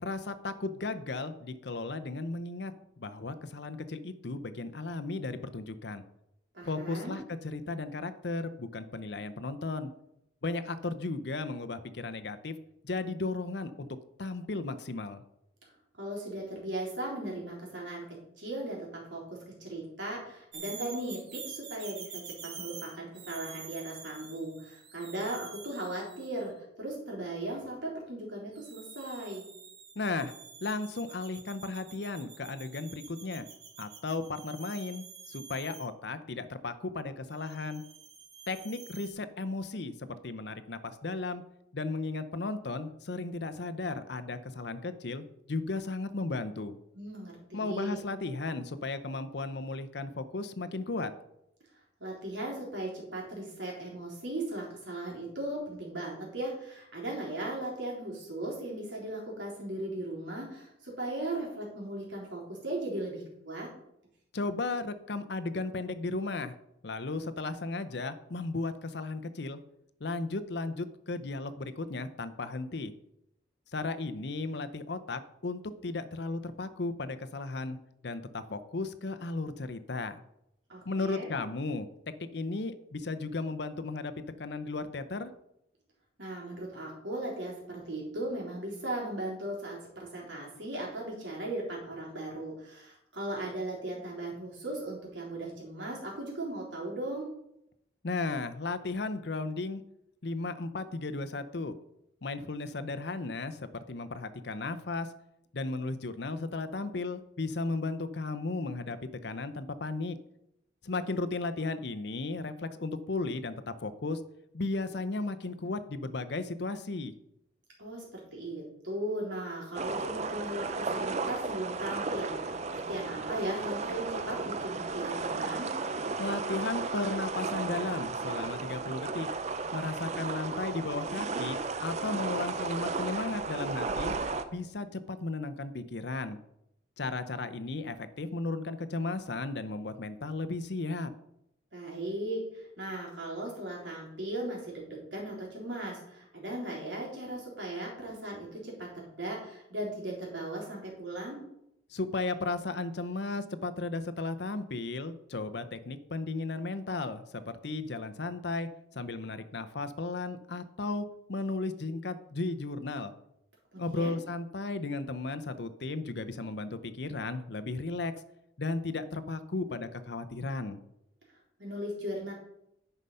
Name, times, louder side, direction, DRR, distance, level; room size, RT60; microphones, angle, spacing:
voice 1, 0.0-6.0 6.6-9.9 10.4-12.5 12.8-13.9 14.2-15.2 30.0-30.3 30.6-33.4 33.8-37.8 38.5-41.4 41.7-46.8 47.5-51.1 64.3-66.6 66.8-69.6 70.0-72.9 73.7-77.8 78.0-80.2 80.8-81.9 82.2-84.1 84.4-85.3 98.0-99.8 100.2-101.7 102.2-105.1 105.5-109.0 109.2-110.2 110.8-114.2 114.5-117.1 126.2-129.3 129.7-134.1 134.5-136.4 137.0-141.1 151.9-163.1 163.7-168.1 168.6-170.8, left 3 dB, 60° left, 11 dB, 0.6 m, -35 dB
voice 2, 6.5-7.1 15.6-15.7 16.0-29.4 46.9-48.0 52.0-63.7 80.7-81.3 86.2-97.3 117.8-125.7 141.7-151.4 163.7-164.1 171.6-172.3, right 1 dB, 75° right, -3 dB, 3.7 m, -37 dB
sound 1, 20.5-26.4 28.5-35.9 37.4-39.1, right 7 dB, 60° right, 1.5 m, -48 dB
sound 2, 119.7-134.4, right 4 dB, 35° right, 0.5 m, -34 dB
9.8 x 5.5 x 5.5 m, 0.80 s
head